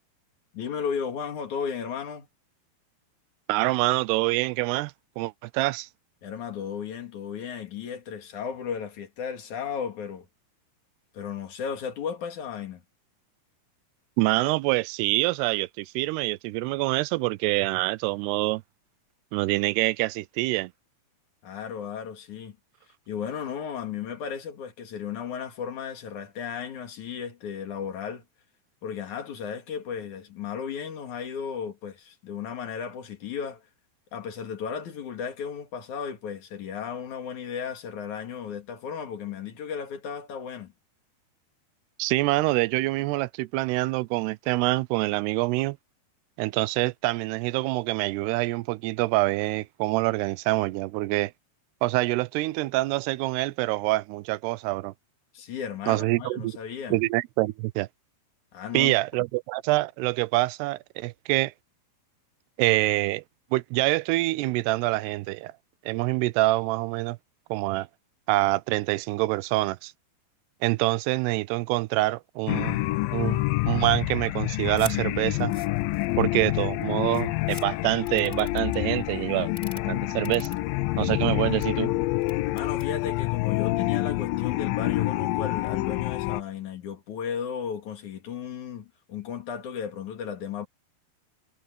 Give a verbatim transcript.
Dímelo, yo, Juanjo, ¿todo bien, hermano? Claro, mano, todo bien, ¿qué más? ¿Cómo estás? Hermano, todo bien, todo bien. Aquí estresado por lo de la fiesta del sábado, pero, pero no sé, o sea, tú vas para esa vaina. Mano, pues sí, o sea, yo estoy firme, yo estoy firme con eso porque, ajá, de todos modos, no tiene que, que asistir ya. Claro, claro, sí. Y bueno, no, a mí me parece pues que sería una buena forma de cerrar este año así, este, laboral, porque ajá, tú sabes que pues mal o bien nos ha ido pues de una manera positiva, a pesar de todas las dificultades que hemos pasado y pues sería una buena idea cerrar el año de esta forma, porque me han dicho que la fiesta va a estar buena. Sí, mano, de hecho yo mismo la estoy planeando con este man, con el amigo mío, entonces también necesito como que me ayudes ahí un poquito para ver cómo lo organizamos ya, porque, o sea, yo lo estoy intentando hacer con él, pero, joder, es mucha cosa, bro. Sí, No hermano, sé si no, yo no tú tú sabía. tienes experiencia. Ah, no, Pilla, lo que pasa, lo que pasa es que Eh, pues ya yo estoy invitando a la gente ya. Hemos invitado más o menos como a, a treinta y cinco personas. Entonces necesito encontrar un, un, un man que me consiga la cerveza, porque de todos modos es bastante, es bastante gente y lleva bastante cerveza. No sé qué me puedes decir tú. mano, fíjate que como yo tenía la cuestión del bar, yo conozco al, al dueño de esa vaina, yo puedo conseguirte un, un contacto que de pronto te la dé más.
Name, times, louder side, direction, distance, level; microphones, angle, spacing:
voice 1, 0.5-2.3 6.2-10.3 11.1-12.8 21.4-22.6 23.1-28.2 28.8-33.7 34.1-40.7 55.3-57.0 58.5-59.0 82.5-90.7, left 7 dB, 55° left, 3.3 m, -35 dB
voice 2, 3.5-5.9 14.2-18.6 19.3-20.7 42.0-45.8 46.4-51.3 51.8-54.9 55.9-56.5 56.9-57.9 58.7-61.5 62.6-63.2 63.5-65.5 65.9-67.2 67.5-67.9 68.3-69.9 70.6-72.8 73.1-75.5 76.2-79.5 79.9-80.5 81.0-81.9, right 20 dB, 85° right, 2.6 m, -26 dB
sound 1, 72.5-86.4, left 19 dB, 85° left, 2.0 m, -27 dB
Kodak Retina Objectiv Unfold Mechanisms Spooling Trigger, 74.7-75.0 75.4-76.2 76.8-76.9 77.1-77.6 78.1-78.8 79.4-79.8 80.2-81.0 81.4-81.7 82.2-82.9, right 1 dB, 10° right, 1.9 m, -42 dB
omnidirectional pair, 4.6 m